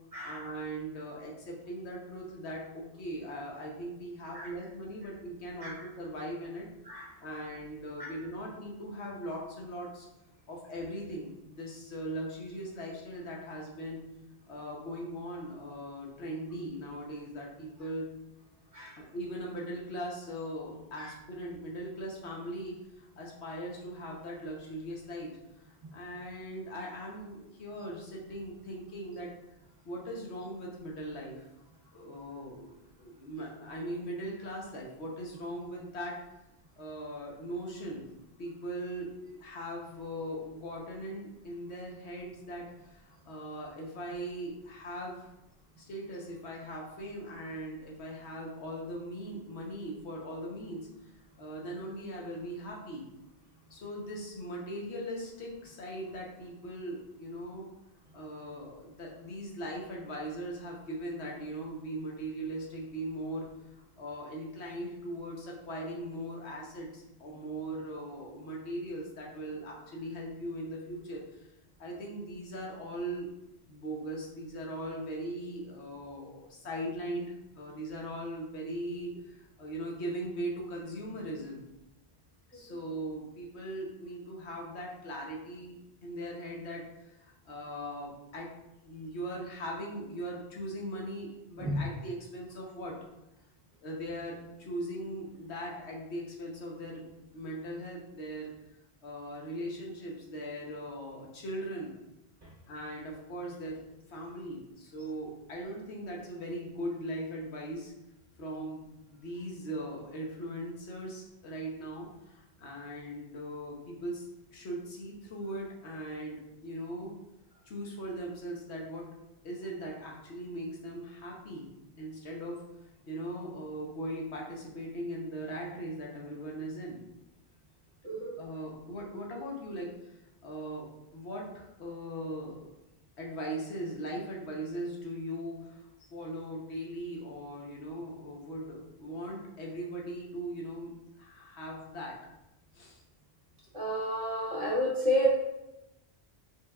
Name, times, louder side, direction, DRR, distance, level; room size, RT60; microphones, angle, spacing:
voice 1, 0.2-10.1 10.5-14.1 14.5-18.1 19.0-25.3 25.6-29.3 29.8-31.5 31.9-36.2 36.8-39.1 39.4-45.3 45.9-50.9 51.4-53.1 53.7-57.7 58.1-63.5 64.0-71.5 71.8-73.3 73.7-81.6 82.5-88.5 88.8-93.0 93.8-97.0 97.3-98.5 99.0-102.0 102.7-103.8 104.1-107.9 108.4-117.1 117.7-119.1 119.4-121.7 122.0-122.6 123.1-127.0 128.4-130.8 131.1-132.7 133.2-135.8 136.1-142.2 142.7-143.0, right 1 dB, 85° left, -2 dB, 1.2 m, -39 dB
voice 2, 143.7-145.3, right 1 dB, 35° right, -5 dB, 1.4 m, -30 dB
5.4 x 3.3 x 2.3 m, 0.92 s
omnidirectional pair, 1.1 m